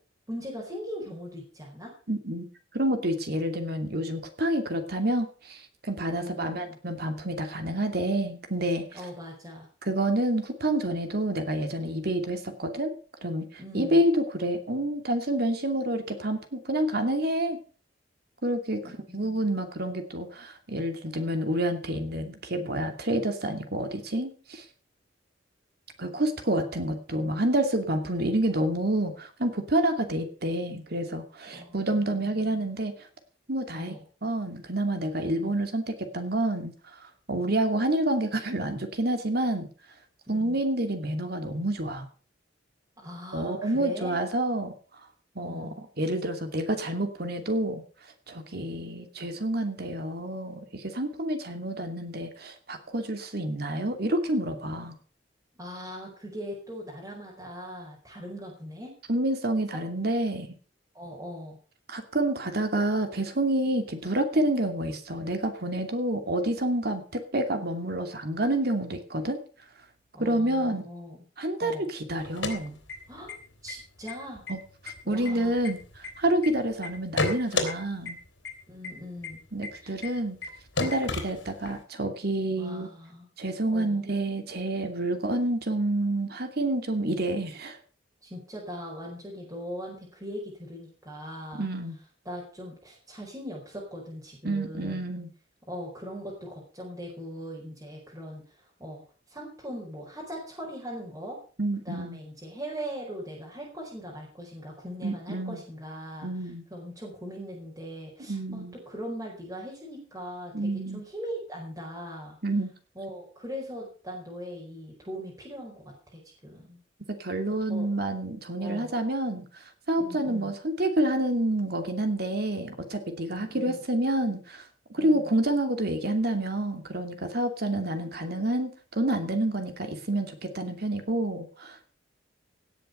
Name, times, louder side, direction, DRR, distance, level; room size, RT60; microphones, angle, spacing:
voice 1, 0.3-1.9 6.1-6.8 8.9-9.7 13.6-14.0 18.8-19.6 31.5-32.7 33.7-34.1 35.3-35.5 40.3-40.6 43.0-44.2 45.4-45.8 55.5-58.9 60.9-61.6 70.1-71.2 71.6-71.9 73.1-74.4 75.0-75.5 78.7-79.4 79.8-79.9 82.5-83.3 83.7-84.0 88.2-91.7 92.2-95.1 95.7-99.0 99.3-101.4 101.8-106.3 106.7-112.4 112.9-116.8 117.7-117.9 118.6-118.9 120.0-120.5 123.3-123.8 124.9-125.3, equal, 20° right, -4 dB, 4.7 m, -40 dB
voice 2, 2.1-2.5 2.7-9.0 9.9-12.9 13.2-13.5 13.7-17.6 18.4-18.8 19.1-24.6 26.0-32.9 33.5-33.9 34.2-36.7 37.3-39.7 40.3-42.0 43.3-44.7 45.4-45.7 46.0-47.8 48.3-55.0 59.1-60.6 61.9-69.4 70.2-70.8 71.4-72.8 74.5-78.2 79.5-80.4 80.8-82.9 83.4-87.8 91.6-91.9 94.4-95.3 101.6-102.2 105.0-105.6 106.2-106.6 108.3-108.8 110.5-111.0 112.4-112.7 117.1-124.7 124.9-131.9, right 1 dB, 60° right, 7 dB, 2.5 m, -28 dB
sound 1, 72.2-73.3 73.7-73.8 74.1-74.5 74.9-76.5 76.8-77.7 78.1-78.2 78.4-78.5 78.8-78.9 79.2-79.3 79.6-79.7 80.0-80.1 80.4-80.5 80.8-81.8, left 3 dB, 85° left, 3.9 m, -30 dB
17.5 x 7.8 x 6.7 m, 0.40 s
head